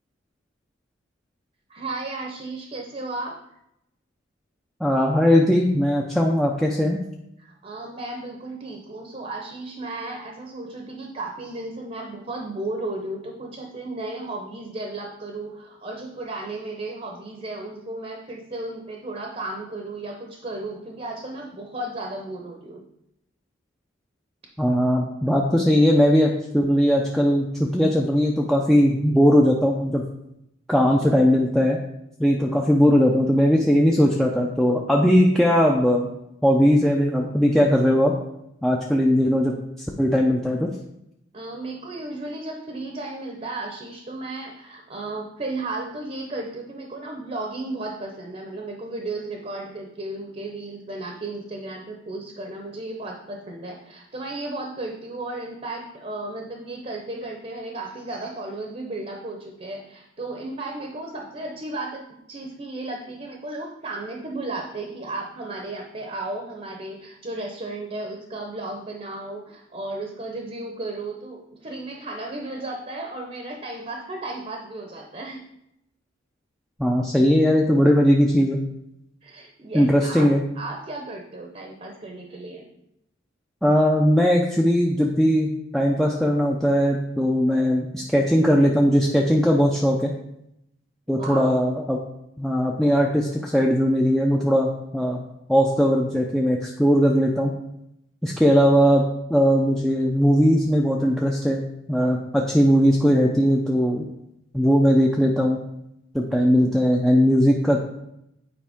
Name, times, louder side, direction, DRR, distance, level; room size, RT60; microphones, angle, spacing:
voice 1, 1.7-3.4 7.4-22.8 41.3-75.4 79.2-80.3 80.6-82.7 91.1-91.5, right 2 dB, 35° right, 2 dB, 0.8 m, -34 dB
voice 2, 4.8-7.0 24.6-30.0 30.7-31.8 32.2-36.1 36.4-38.1 38.6-40.7 76.8-78.6 79.7-80.4 83.6-90.1 91.1-92.0 92.4-95.2 95.5-97.5 98.2-99.0 99.3-101.6 101.9-104.1 104.5-105.6 106.1-107.8, equal, ahead, -2 dB, 0.4 m, -19 dB
8.8 x 4.7 x 3.5 m, 0.81 s
head